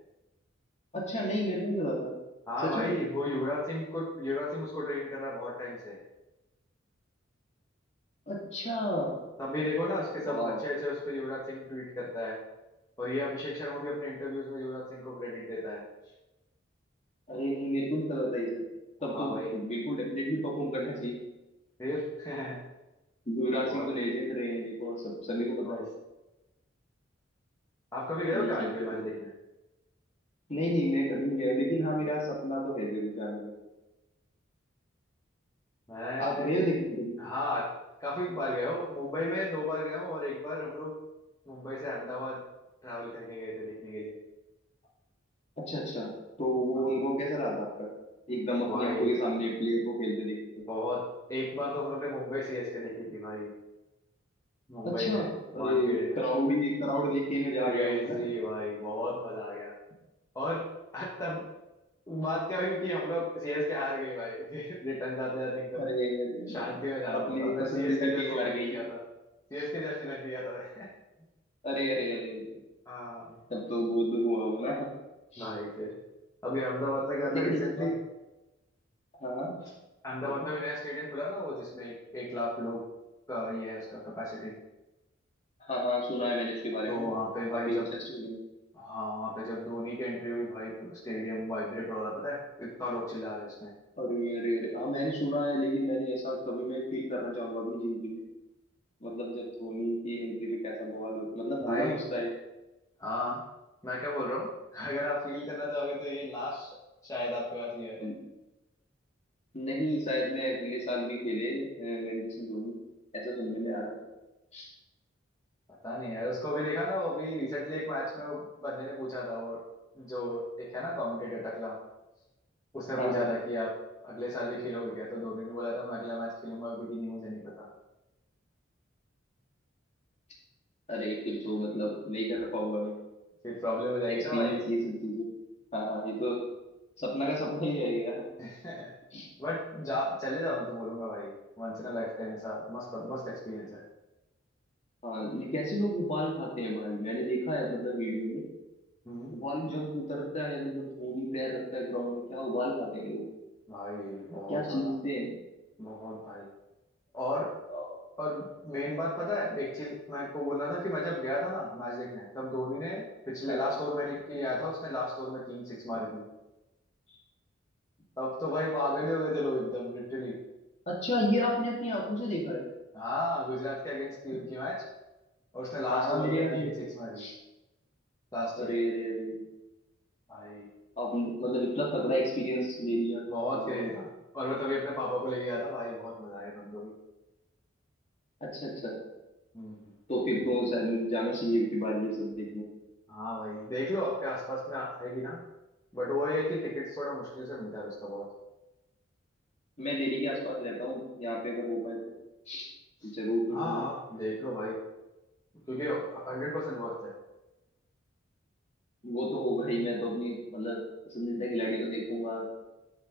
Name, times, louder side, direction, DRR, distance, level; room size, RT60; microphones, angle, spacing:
voice 1, 0.9-2.1 2.6-2.9 8.3-9.2 10.2-10.6 17.3-18.6 19.0-21.2 23.3-25.8 28.3-29.0 30.5-33.5 36.2-37.2 45.7-46.1 46.4-47.9 48.3-50.6 54.8-55.3 55.5-58.2 65.8-66.7 67.1-68.7 71.6-72.6 73.5-74.9 75.3-75.5 77.3-77.9 79.2-79.6 80.2-80.5 85.6-87.1 87.7-88.4 94.0-98.2 99.0-102.3 108.0-108.1 109.5-112.7 113.1-114.0 114.5-114.7 123.0-123.3 130.9-132.9 134.1-135.3 135.7-136.4 137.0-138.2 139.1-139.3 145.0-148.5 149.3-153.2 154.5-155.4 157.7-158.0 163.5-163.7 170.9-172.7 175.9-176.8 177.2-177.3 178.6-179.4 181.0-183.3 183.5-183.8 188.4-189.0 190.1-192.7 199.8-202.0 202.5-202.7 203.1-203.8 209.0-210.8 211.1-212.5, equal, 35° left, -3 dB, 2.3 m, -31 dB
voice 2, 2.5-6.0 9.4-12.4 13.0-15.8 19.0-19.5 21.8-22.6 23.6-23.9 25.6-25.8 27.9-29.3 35.9-36.5 37.2-37.7 38.0-41.0 41.5-42.4 42.8-44.1 46.7-47.0 48.7-49.2 50.7-53.5 54.7-55.2 55.6-56.2 57.6-59.7 60.4-60.7 60.9-61.4 62.1-65.9 66.5-69.0 69.5-70.9 72.9-73.4 75.4-76.0 76.4-77.9 80.0-82.8 83.3-84.5 86.9-87.8 88.7-93.7 101.7-102.0 103.0-103.4 103.8-106.7 107.0-108.1 115.8-119.6 120.0-121.8 122.7-123.7 124.0-127.7 133.4-134.6 138.4-138.9 139.4-143.8 149.1-149.3 153.7-154.9 155.8-156.5 157.1-157.5 158.2-166.2 168.2-170.4 172.9-174.8 175.5-177.3 178.3-178.7 180.3-180.7 183.3-186.9 189.5-189.9 193.1-195.4 195.9-198.3 203.0-203.1 203.5-204.7 205.7-207.1, left 1 dB, 15° left, -8 dB, 1.6 m, -34 dB
11.5 x 5.4 x 3.9 m, 0.99 s
head